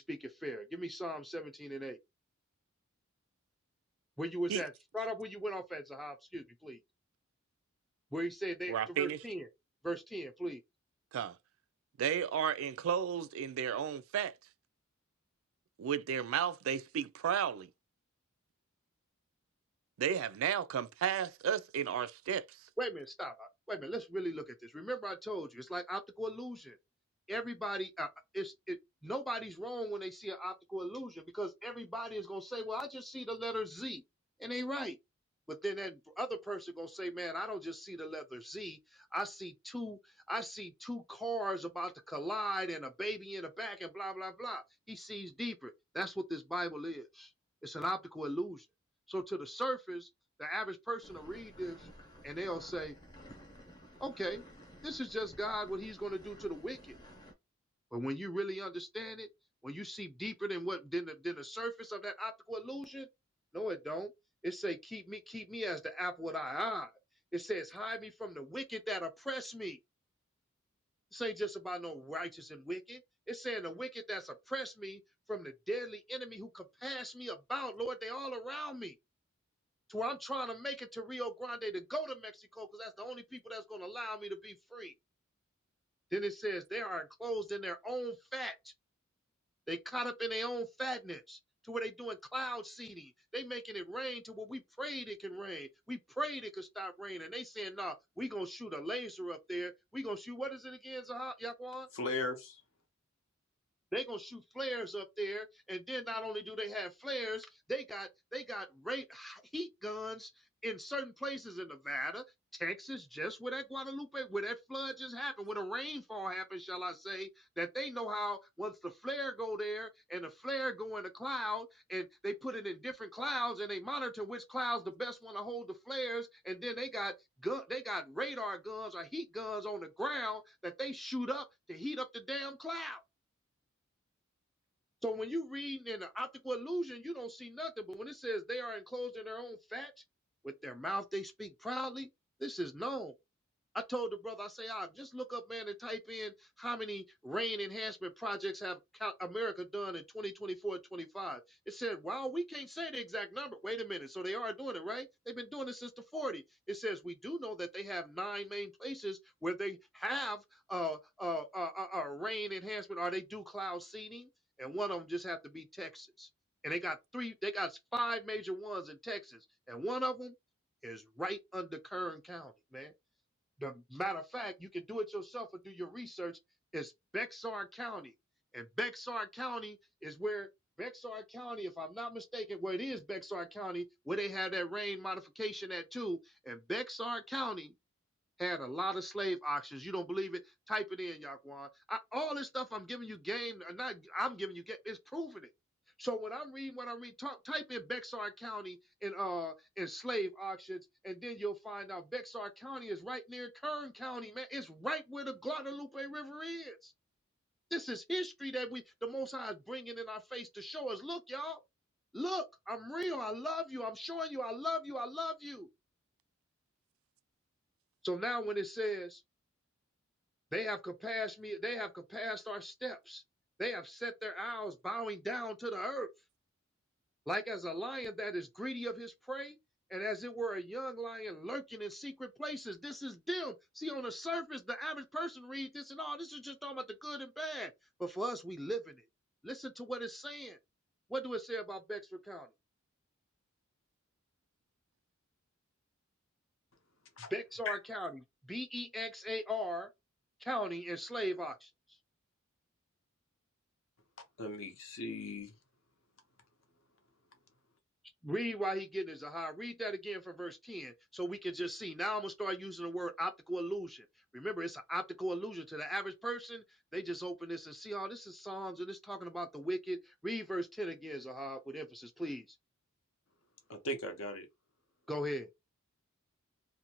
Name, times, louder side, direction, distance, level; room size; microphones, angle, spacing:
voice 1, 0.0-2.0 4.2-6.8 8.1-9.5 9.8-10.6 22.8-26.8 27.3-28.8 29.0-34.0 34.4-35.0 35.5-47.3 47.6-48.7 49.1-50.1 50.4-51.9 52.2-53.0 54.0-54.4 54.8-57.0 57.9-59.3 59.6-63.1 63.5-64.1 64.4-66.9 67.3-69.8 71.1-73.0 73.3-75.0 75.3-78.9 79.9-84.9 86.1-88.7 89.7-91.4 91.6-101.9 103.9-110.3 110.6-112.3 112.5-127.1 127.4-133.0 135.0-139.9 140.4-142.1 142.4-143.1 143.7-164.3 164.6-166.3 166.6-170.3 170.8-172.9 173.6-176.4 176.7-178.1 178.5-180.5 180.8-187.7 188.4-190.4 190.7-195.5 196.0-206.9 207.7-211.6 212.1-215.7 218.0-219.2 220.5-223.2 223.6-226.1 227.3-229.6 229.9-237.7 238.0-239.0 239.4-240.6 241.1-242.5 247.3-249.9 250.4-251.7 258.2-264.1 264.3-266.6 266.9-272.5 275.1-275.5, equal, ahead, 0.3 m, -39 dB
voice 2, 8.7-9.2 11.1-11.4 12.0-14.3 15.8-17.7 20.0-22.6, right 8 dB, 75° right, 0.3 m, -33 dB
sound 1, 51.0-57.3, equal, 20° left, 0.8 m, -55 dB
voice 3, 101.9-102.6 247.2-247.3 247.7-247.8 254.4-255.6 273.7-274.5, left 2 dB, 70° left, 0.7 m, -38 dB
2.5 x 2.1 x 2.8 m
head